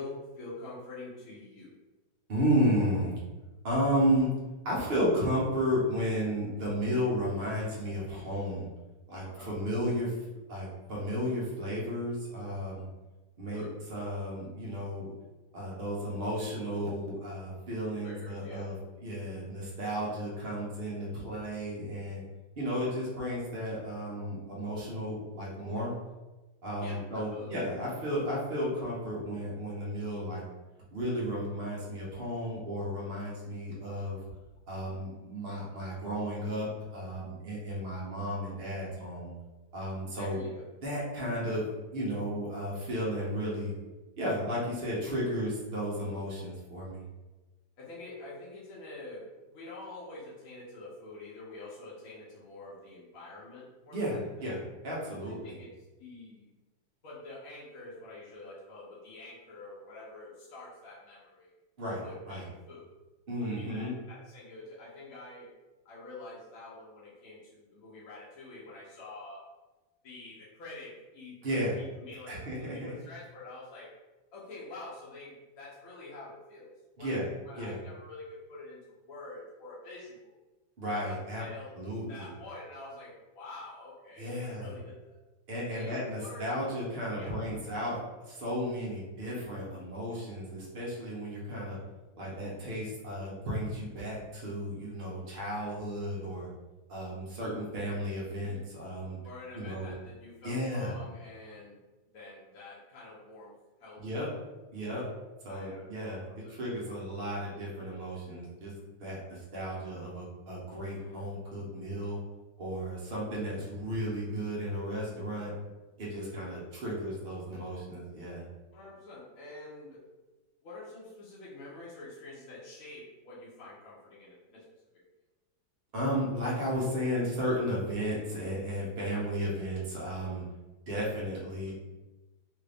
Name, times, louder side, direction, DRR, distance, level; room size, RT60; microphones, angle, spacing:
voice 1, 0.0-1.7 9.2-9.5 13.5-13.7 18.0-18.7 26.8-27.5 40.1-40.6 47.8-54.5 55.3-55.7 56.0-56.5 57.0-61.5 62.0-62.9 63.4-65.5 65.8-69.4 70.0-71.4 71.8-73.9 74.3-76.7 77.0-77.2 77.5-80.3 81.1-81.7 82.1-85.2 85.7-86.5 87.2-87.3 99.2-101.8 102.1-103.5 103.8-104.0 105.5-106.6 118.7-120.0 120.6-124.6, left 2 dB, 60° left, -7 dB, 0.9 m, -46 dB
voice 2, 2.3-3.2 3.6-4.3 4.6-8.7 9.1-10.1 10.5-12.9 13.4-15.1 15.5-18.7 19.0-22.2 22.6-25.9 26.6-30.4 30.9-34.2 34.7-39.3 39.7-40.4 40.8-41.6 41.9-43.7 44.2-47.0 53.9-55.4 61.8-62.5 63.3-64.0 71.4-71.8 72.3-72.9 77.0-77.3 77.6-77.8 80.8-81.4 81.7-82.3 84.2-84.7 85.5-91.8 92.2-96.5 96.9-99.2 99.5-100.0 100.4-101.0 104.0-104.3 104.7-105.0 105.4-106.2 106.6-108.7 109.0-112.2 112.6-115.5 116.0-118.4 125.9-130.4 130.9-131.8, equal, 90° right, -5 dB, 0.5 m, -33 dB
3.3 x 2.5 x 3.3 m, 1.1 s
omnidirectional pair, 2.2 m